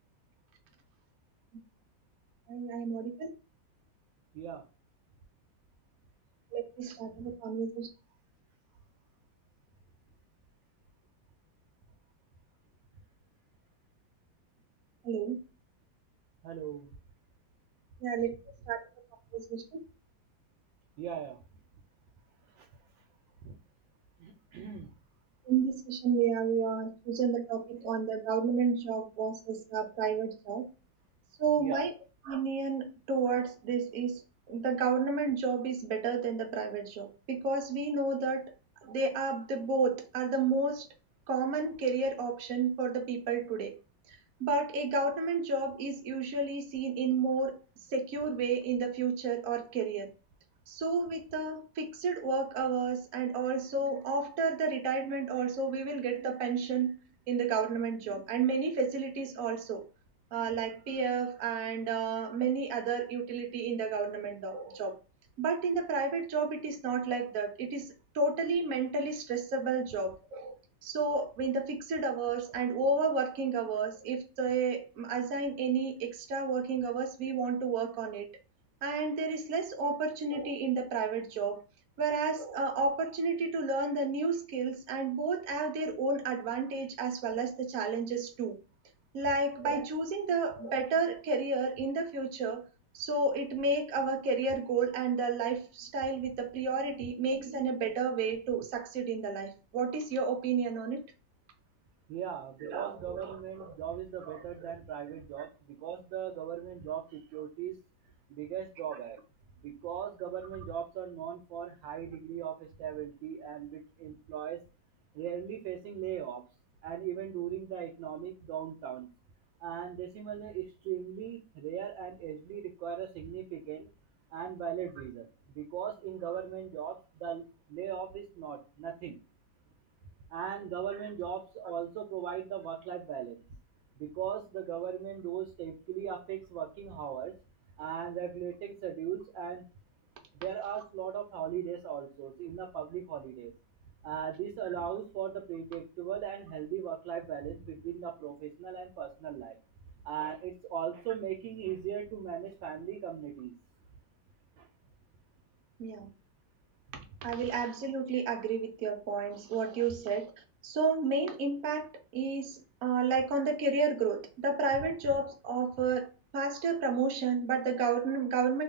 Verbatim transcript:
I am audible. Yeah, Let me start the conversation. Hello. hello. Yeah, let me start the conversation. Yeah, yeah. In this session, we have uh, chosen the topic on the government job versus uh, private job. So, Yeah. my opinion towards this is the government job is better than the private job because we know that they are the both are the most common career option for the people today. But a government job is usually seen in more secure way in the future or career. So with the fixed work hours and also after the retirement also we will get the pension in the government job and many facilities also uh, like P F and uh, many other utility in the government do- job. But in the private job it is not like that. It is totally mentally stressable job, so in the fixed hours and over working hours, if they assign any extra working hours, we want to work on it. And there is less opportunity in the private job, whereas uh, opportunity to learn the new skills and both have their own advantage as well as the challenges too. Like by choosing the better career in the future, so it make our career goal and the lifestyle with the priority makes an a better way to succeed in the life. What is your opinion on it? Yeah, because government job is the better than private jobs because the government job security is biggest drawback. Because government jobs are known for high degree of stability and with employees rarely facing layoffs and even during the economic downturns. And decimal extremely rare and usually require a significant and valid reason. Because in government jobs the layoff is not nothing, and government jobs also provide the work life balance because the government those typically affects working hours and regulating schedules, and there are a lot of holidays also in the public holidays. Uh, this allows for the predictable and healthy work life balance between the professional and personal life, and it's also making easier to manage family communities. Yeah. I will absolutely agree with your points, what you said. So, main impact is uh, like on the career growth. The private jobs offer faster promotion, but the government government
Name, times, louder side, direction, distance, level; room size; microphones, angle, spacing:
voice 1, 2.5-3.3 6.5-7.9 15.0-15.4 18.0-18.3 18.7-18.8 19.3-19.6 25.4-30.6 31.4-31.9 32.2-34.2 34.5-38.5 38.8-40.9 41.3-43.7 44.4-47.6 47.9-50.1 50.7-56.9 57.3-59.8 60.3-64.9 65.4-70.5 70.8-78.3 78.8-81.6 82.0-88.6 89.1-92.6 92.9-101.0 102.6-103.7 104.2-104.4 155.8-156.1 157.2-160.3 160.6-166.1 166.3-168.6, right 4 dB, 60° right, 1.0 m, -31 dB
voice 2, 16.4-16.9 21.0-21.4 22.6-22.7 23.4-23.5 24.2-24.9 31.6-31.8 102.1-107.7 108.3-109.2 109.6-114.6 115.1-116.4 116.8-119.1 119.6-123.9 124.3-129.2 130.3-133.4 134.0-137.3 137.8-139.7 140.4-143.5 144.0-149.6 150.1-153.5 154.6-154.7, right 9 dB, 85° right, 1.3 m, -38 dB
3.0 x 2.4 x 3.5 m
omnidirectional pair, 2.0 m